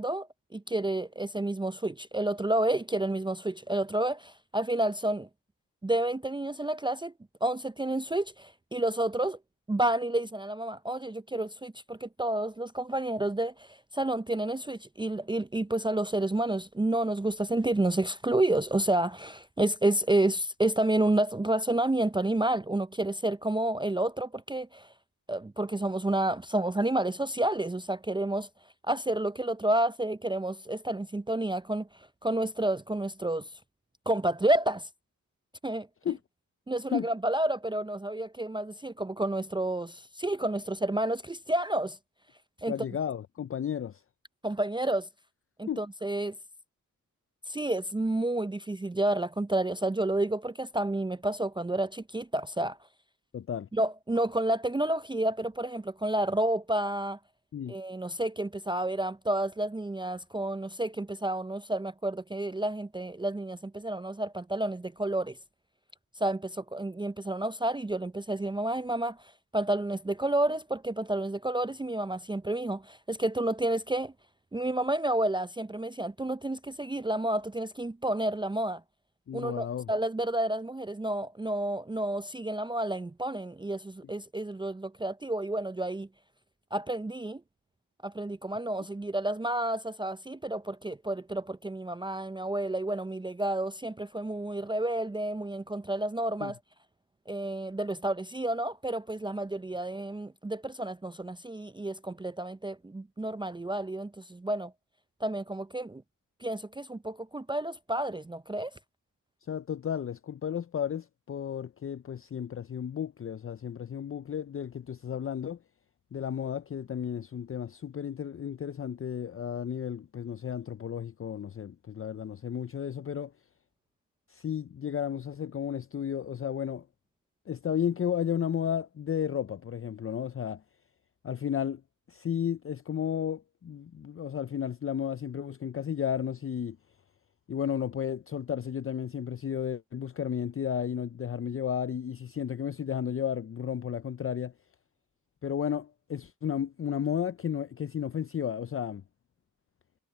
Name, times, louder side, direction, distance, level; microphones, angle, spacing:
voice 1, 0.0-5.3 5.8-7.1 7.4-9.4 9.7-24.9 25.3-28.5 28.8-31.9 32.2-33.5 34.1-34.9 35.6-35.9 36.7-42.0 42.6-42.7 44.4-45.1 45.6-46.4 47.5-52.8 53.7-57.2 57.7-65.4 66.2-69.2 69.5-74.1 74.5-78.8 79.3-86.1 86.7-87.4 88.0-96.6 97.3-104.7 105.2-106.0 106.4-108.7, right 1 dB, 15° right, 0.6 m, -30 dB
voice 2, 42.7-44.0 45.7-45.8 53.3-53.7 57.5-57.8 79.3-79.9 84.0-84.1 96.4-96.5 109.5-115.6 116.1-123.3 124.3-126.9 127.5-130.6 131.2-131.8 132.1-136.8 137.5-144.5 145.4-149.0, left 8 dB, 40° left, 0.6 m, -33 dB
cardioid pair, 55°, 34 cm